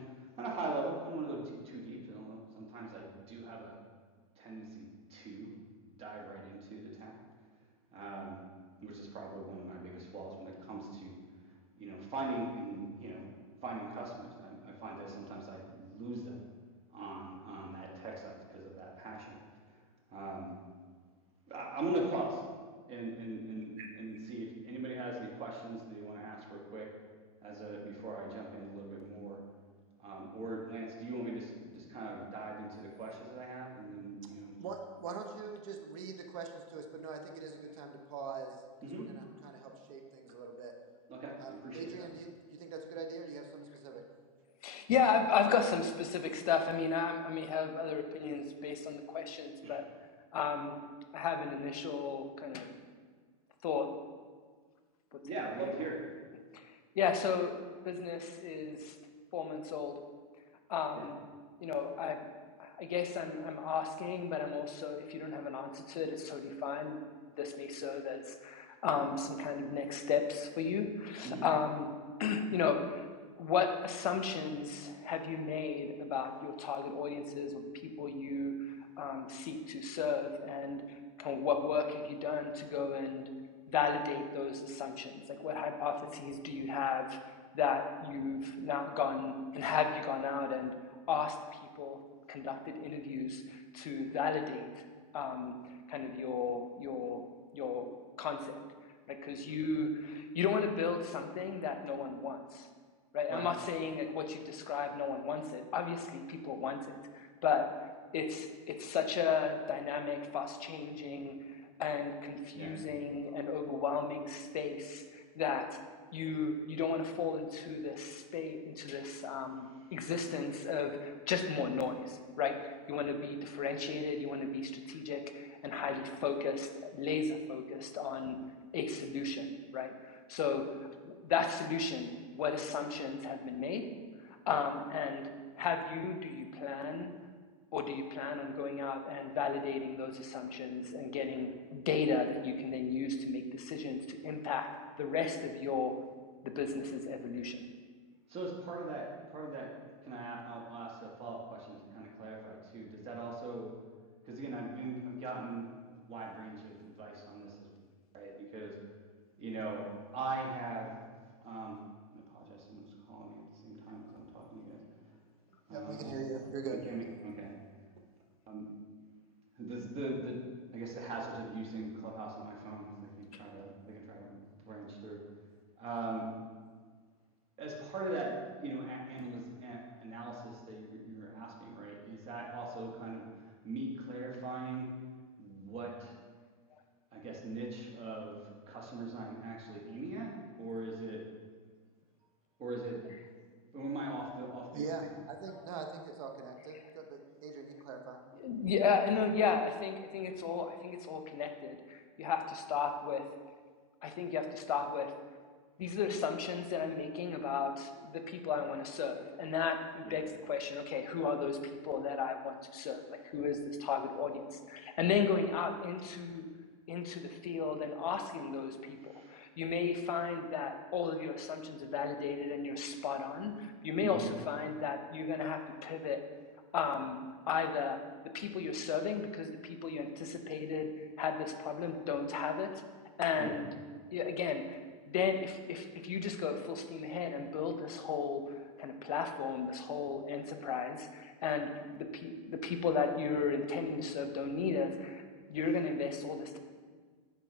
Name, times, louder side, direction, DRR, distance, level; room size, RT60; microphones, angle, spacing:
voice 1, 0.0-3.7 4.4-5.5 6.0-7.1 7.9-8.4 8.8-11.2 11.4-16.4 16.9-19.4 19.7-19.8 20.1-20.6 21.5-22.4 22.9-26.9 27.4-29.4 30.0-34.6 38.8-39.1 41.1-42.1 49.6-49.8 55.2-56.0 60.9-61.1 71.2-71.4 103.3-103.4 112.5-112.7 119.7-119.9 148.3-149.7 150.0-153.7 154.2-157.7 158.1-158.7 159.4-159.9 160.1-161.0 161.4-161.8 162.1-164.8 165.7-166.2 166.8-167.5 168.5-168.7 169.5-170.4 170.7-175.2 175.8-176.3 177.6-184.9 185.4-186.2 187.1-191.2 192.6-193.0 193.7-194.9 210.0-210.2 215.1-215.2 219.0-219.4 224.0-224.3 233.4-233.6, right 2 dB, 30° right, -1 dB, 1.7 m, -42 dB
voice 2, 34.6-40.7 41.4-44.0 165.7-166.8 194.7-198.2, right 5 dB, 60° right, 4 dB, 0.9 m, -43 dB
voice 3, 44.6-49.8 50.3-50.8 51.1-52.7 53.6-53.9 55.1-55.2 56.5-56.6 56.9-57.6 57.8-59.0 59.3-59.9 60.7-61.2 61.6-62.3 62.6-67.0 67.4-71.9 72.2-73.1 73.4-83.3 83.7-87.2 87.5-90.7 91.1-91.4 91.8-92.0 92.3-94.9 95.1-97.3 97.5-97.9 98.2-98.5 99.1-102.7 103.1-106.8 107.1-107.7 108.1-111.4 111.8-115.8 116.1-128.4 128.7-130.7 131.1-133.9 134.2-135.3 135.6-137.1 137.7-144.7 145.0-145.9 146.4-147.6 198.4-203.3 204.0-205.1 205.8-211.6 211.8-216.5 216.9-226.2 226.7-228.0 228.3-232.7 233.2-233.7 234.1-245.2 245.5-246.6, left 6 dB, 70° left, 8 dB, 0.7 m, -35 dB
10.0 x 4.6 x 3.5 m, 1.5 s
hypercardioid pair, 110°, 20 cm